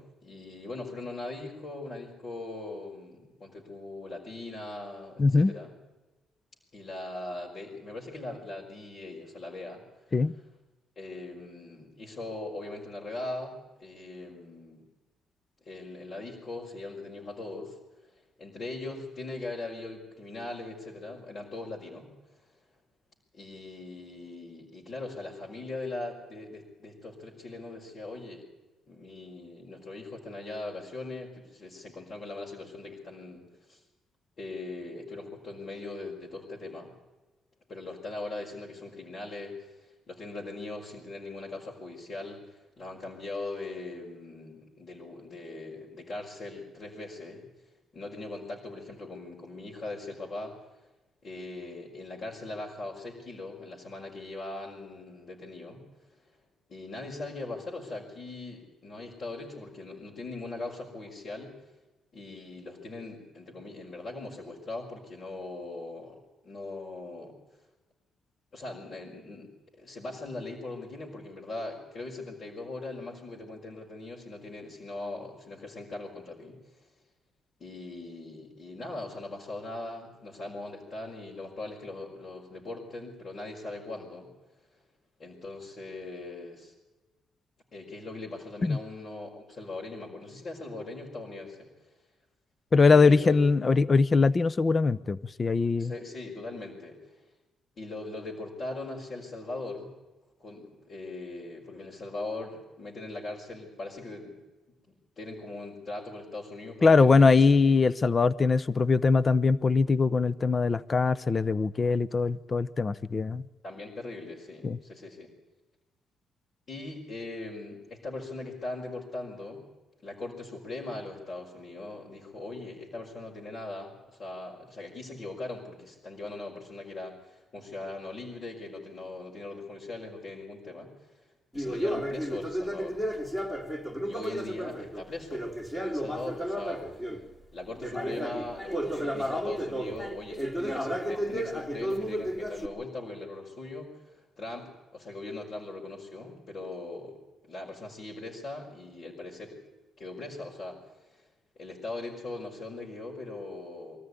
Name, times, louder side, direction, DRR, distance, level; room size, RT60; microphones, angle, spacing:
voice 1, 0.0-5.8 6.7-9.8 10.9-14.9 15.6-17.8 18.4-22.4 23.3-28.5 28.9-33.8 34.4-36.9 37.7-47.5 47.9-50.5 51.2-55.8 56.7-61.5 62.1-67.4 68.5-69.5 69.8-76.8 77.6-84.3 85.2-86.7 87.7-91.9 92.9-93.4 95.8-97.2 97.8-99.9 100.4-104.4 105.2-107.4 113.6-115.3 116.7-119.7 120.0-131.2 131.5-133.1 134.0-137.2 137.5-147.2 147.4-149.6 150.0-151.2 151.5-154.0, left 2 dB, 50° left, -4 dB, 5.1 m, -40 dB
voice 2, 5.2-5.5 10.1-10.3 88.6-88.8 92.7-95.9 106.8-113.4 114.6-114.8, left 4 dB, 35° left, 18 dB, 0.7 m, -22 dB
Conversation, 131.5-137.3 137.8-142.7, equal, 15° left, 3.7 m, -33 dB
24.0 x 14.0 x 9.7 m, 1.1 s
cardioid pair, 90°, 0 cm